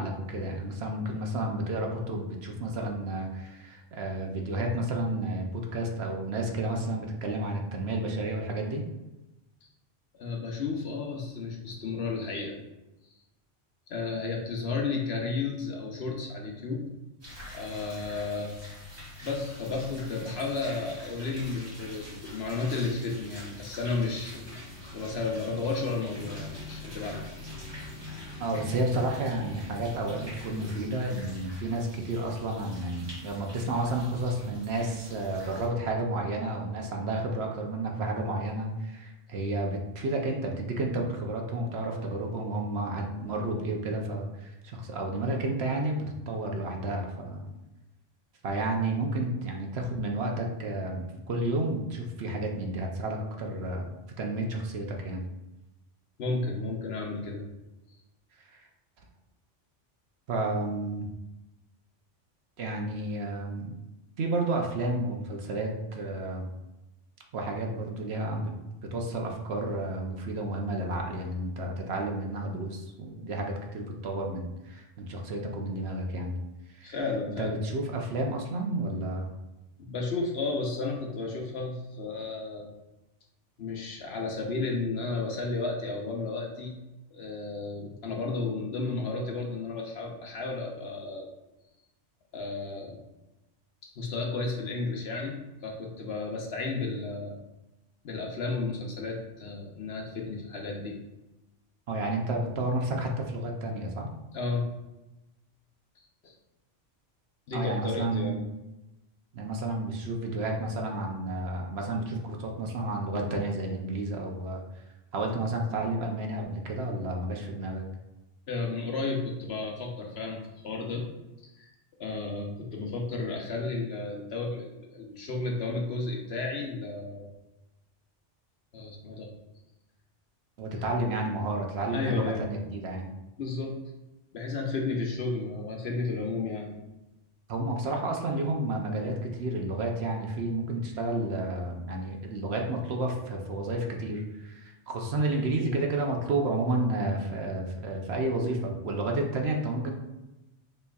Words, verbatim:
وكده يعني مثلا ممكن مثلا بتقرا كتب، بتشوف مثلا آه، فيديوهات مثلا، آه، بودكاست او ناس كده مثلا بتتكلم عن التنمية البشرية والحاجات دي. أه بشوف اه بس مش باستمرار الحقيقة. أه هي بتظهر لي كريلز او شورتس على اليوتيوب. أه بس فباخد بحاول ألم بالمعلومات اللي تفيدني يعني، بس انا مش مثلا ما بدورش ورا الموضوع يعني، مش كده. اه بس هي بصراحة يعني حاجات أوقات بتكون مفيدة، يعني في ناس كتير أصلا عن يعني لما بتسمع مثلا قصص من ناس آه، جربت حاجة معينة أو ناس عندها خبرة أكتر منك في حاجة معينة، هي بتفيدك أنت، بتديك أنت من خبراتهم وبتعرف تجاربهم هم عد- مروا بإيه وكده، فشخص أو دماغك أنت يعني بتتطور لوحدها. ف... فيعني ممكن يعني تاخد من وقتك آه، كل يوم تشوف في حاجات من دي هتساعدك أكتر آه، في تنمية شخصيتك يعني. ممكن ممكن اعمل كده. ف يعني آم، في برضو أفلام ومسلسلات آه، وحاجات برضو ليها بت- بتوصل أفكار آه، مفيدة ومهمة للعقل، يعني إن أنت تتعلم منها دروس، ودي حاجات كتير بتطور من من شخصيتك ومن دماغك يعني. فعلا أنت فعلا. بتشوف أفلام أصلا ولا؟ بشوف اه بس انا كنت بشوفها في آه، مش على سبيل ان انا بسلي وقتي او بملى وقتي. آه، انا برضو من ضمن مهاراتي برضو ان انا بحاول بحاول ابقى آه، مستواي كويس في الانجليش يعني، فكنت ب- بستعين بال- بالافلام والمسلسلات آه، انها تفيدني في الحاجات دي. أه يعني أنت بتطور نفسك حتى في لغات تانية صح؟ اه دي أه يعني كانت طريقتي مثلا، يعني. يعني مثلا بتشوف فيديوهات مثلا عن آه، مثلا بتشوف كورسات مثلا عن لغات تانية زي الإنجليزي، أو آه، حاولت مثلا تتعلم ألماني قبل كده ولا ما جاش في دماغك؟ آه، من قريب كنت بفكر فعلا في الحوار ده. آه، كنت بفكر اخلي ال- الدو... الشغل الدوام الجزئي بتاعي ال- آه، اسمه إيه ده. وتتعلم يعني مهارة، تتعلم أي ايوه لغة ايوه تانية جديدة يعني. بالظبط، بحيث هتفيدني في الشغل وهتفيدني في العموم يعني. هم بصراحة أصلا ليهم مجالات كتير اللغات، يعني في ممكن تشتغل آه، يعني اللغات مطلوبة في في وظائف كتير، خصوصا الإنجليزي كده كده مطلوب عموما آه، في, في, في أي وظيفة، واللغات التانية أنت ممكن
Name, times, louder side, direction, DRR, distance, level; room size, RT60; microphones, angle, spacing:
voice 1, 0.0-8.9 28.4-47.5 48.4-53.9 54.2-55.3 58.5-58.7 60.3-61.1 62.6-63.7 64.2-66.5 67.3-68.5 68.9-76.4 76.7-77.0 77.4-79.3 101.9-104.1 107.5-108.4 109.3-114.8 115.1-117.8 130.6-133.1 137.5-149.9, right 2 dB, 65° right, 1 dB, 0.9 m, -31 dB
voice 2, 10.2-12.6 13.9-16.8 17.5-18.5 19.2-24.6 24.9-27.2 56.2-57.4 76.8-77.5 79.8-82.7 83.6-86.7 87.1-91.3 92.3-93.0 93.8-95.4 95.6-97.4 98.0-101.0 104.3-104.6 106.0-106.3 107.5-108.4 118.5-121.1 121.6-121.7 122.0-127.3 128.7-129.3 131.9-132.5 133.4-133.8 134.3-136.8, left 3 dB, 60° left, 1 dB, 1.0 m, -33 dB
sound 1, 17.2-35.7, left 2 dB, 20° right, 1.3 m, -44 dB
6.7 x 3.2 x 2.3 m, 0.99 s
omnidirectional pair, 1.2 m